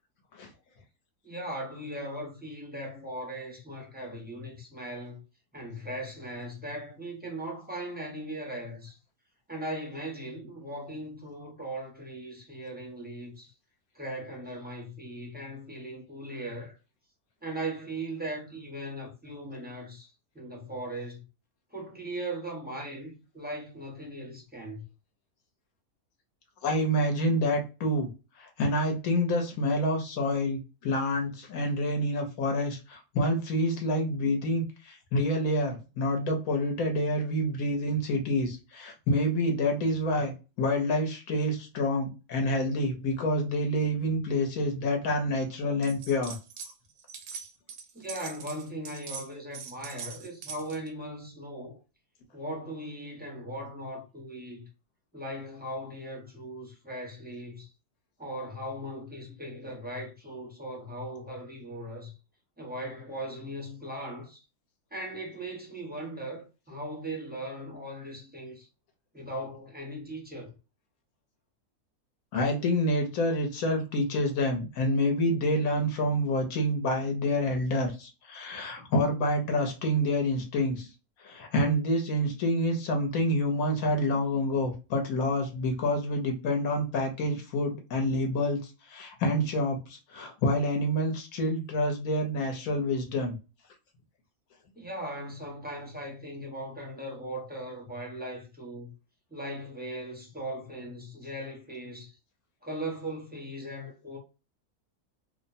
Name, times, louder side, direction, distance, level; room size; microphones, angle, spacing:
voice 1, 1.2-5.2 5.5-9.0 9.5-13.5 13.9-16.7 17.4-20.1 20.3-21.2 21.7-24.8 47.9-51.8 52.3-54.7 55.1-57.7 58.2-62.1 62.6-64.4 64.9-68.7 69.1-70.5 94.8-98.9 99.3-102.2 102.6-104.2, right 1 dB, 10° right, 0.5 m, -38 dB
voice 2, 26.6-28.1 28.4-40.3 40.6-46.4 72.3-80.9 81.2-93.4, left 1 dB, 70° left, 1.1 m, -28 dB
sound 1, 45.8-46.7 47.0-50.9, right 6 dB, 90° right, 1.1 m, -42 dB
2.9 x 2.1 x 2.6 m
omnidirectional pair, 1.6 m